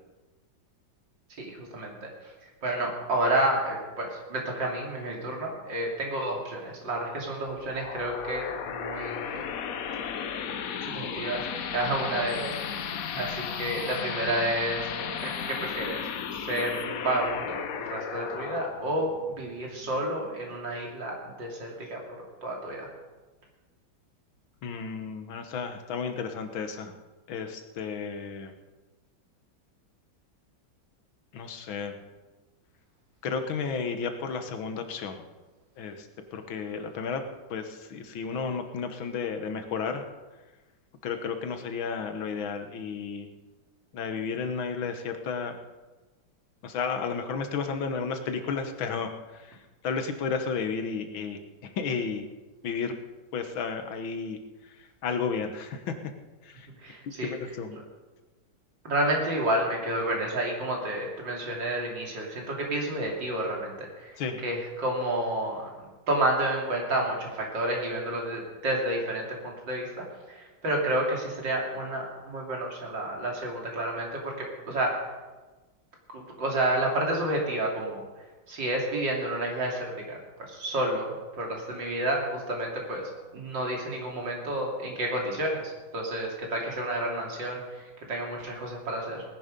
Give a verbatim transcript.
Sí, justamente. Bueno, ahora eh, pues me toca a mí, es mi turno. Eh, tengo dos opciones. La verdad es que son dos opciones creo que muy subjetivas cada una de ellas. Así que la primera es, ¿qué, qué prefieres? ¿Ser vagabundo el resto de tu vida o vivir solo en una isla desértica por toda tu vida? Mm, bueno, está, está muy interesante esa. Este, no sé. Creo que me iría por la segunda opción. Este, porque la primera, pues, si, si uno no tiene opción de, de mejorar, creo, creo que no sería lo ideal. Y la de vivir en una isla desierta, o sea, a lo mejor me estoy basando en algunas películas, pero tal vez sí podría sobrevivir y, y- y vivir, pues, a- ahí algo bien. ¿Qué qué Sí, ves tú? realmente igual me quedo con esa ahí como te, te mencioné al inicio. Siento que es bien subjetivo realmente, que Sí, es como tomando en cuenta muchos factores y viéndolo de- desde diferentes puntos de vista, pero creo que sí sería una muy buena opción la, la segunda claramente porque, o sea, cu- o sea, la parte subjetiva como si es viviendo en una isla desértica, pues solo por el resto de mi vida, justamente pues no dice en ningún momento en qué condiciones. Entonces, ¿qué tal que sea una gran mansión, que tenga muchas cosas para hacer?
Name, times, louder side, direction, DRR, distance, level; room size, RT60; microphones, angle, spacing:
voice 1, 1.4-2.3 2.6-9.4 10.8-22.0 22.4-22.9 56.8-57.3 58.9-64.2 64.4-65.7 66.1-69.9 70.3-74.9 76.1-78.0 78.5-89.2, right 1 dB, 65° right, -1 dB, 3.5 m, -30 dB
sound 1, 7.4-20.6, left 7 dB, 55° left, 1.1 m, -35 dB
voice 2, 24.6-26.9 27.3-28.5 31.3-32.0 33.2-35.2 35.8-37.2 37.5-40.0 41.0-43.3 43.9-45.6 46.6-52.3 52.6-53.0 53.3-56.0 56.4-56.7 57.0-57.8 64.2-64.5, left 5 dB, 80° left, 7 dB, 2.0 m, -33 dB
18.5 x 10.5 x 5.3 m, 1.2 s
omnidirectional pair, 2.1 m